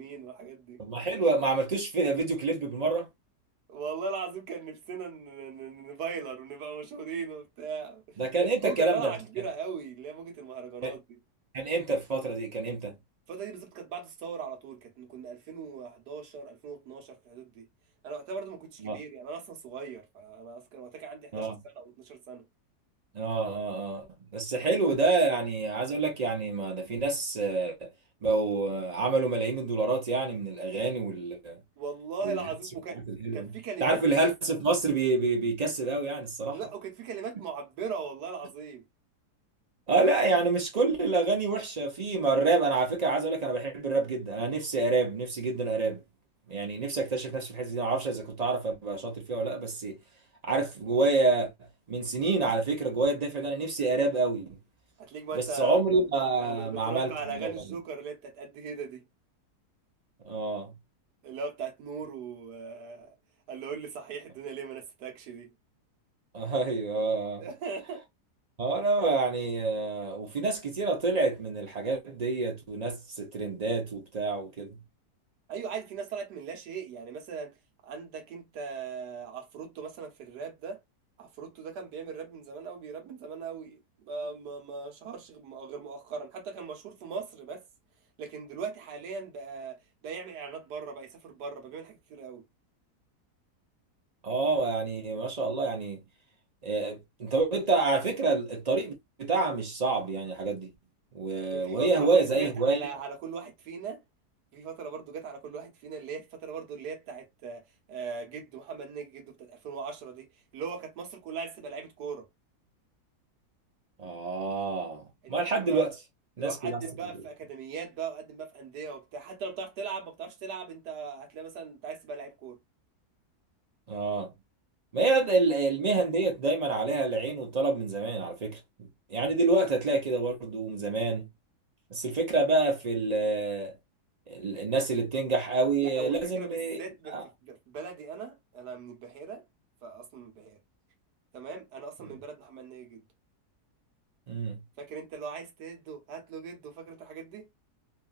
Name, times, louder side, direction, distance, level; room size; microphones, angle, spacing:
voice 1, 0.0-0.8 3.7-11.2 13.3-17.6 18.0-22.4 31.8-33.0 33.3-34.0 36.5-38.8 55.0-56.1 56.4-59.0 61.2-63.1 63.5-65.5 67.4-68.0 75.5-77.6 77.8-80.8 81.2-87.6 88.2-89.8 90.0-92.4 101.5-104.0 104.5-107.6 107.9-110.3 110.5-112.3 115.2-115.9 116.4-122.6 135.8-137.2 137.4-139.4 139.8-140.6 141.3-143.0 144.8-147.5, right 5 dB, 85° right, 1.5 m, -39 dB
voice 2, 0.8-3.1 8.2-9.1 10.8-10.9 11.5-13.0 18.8-19.0 21.3-21.6 23.1-24.1 24.3-27.9 28.2-31.6 32.2-32.5 33.1-33.5 33.8-36.6 39.9-46.0 46.5-50.0 50.4-51.5 51.9-54.6 55.3-57.8 60.3-60.7 66.3-67.4 68.6-74.8 94.2-96.1 96.6-98.9 99.2-100.7 101.1-102.8 114.0-115.9 116.4-116.8 123.9-124.4 124.9-131.3 131.9-133.8 134.3-136.8 137.1-137.2 144.3-144.6, right 3 dB, 55° right, 0.4 m, -28 dB
3.3 x 2.5 x 2.3 m
omnidirectional pair, 1.7 m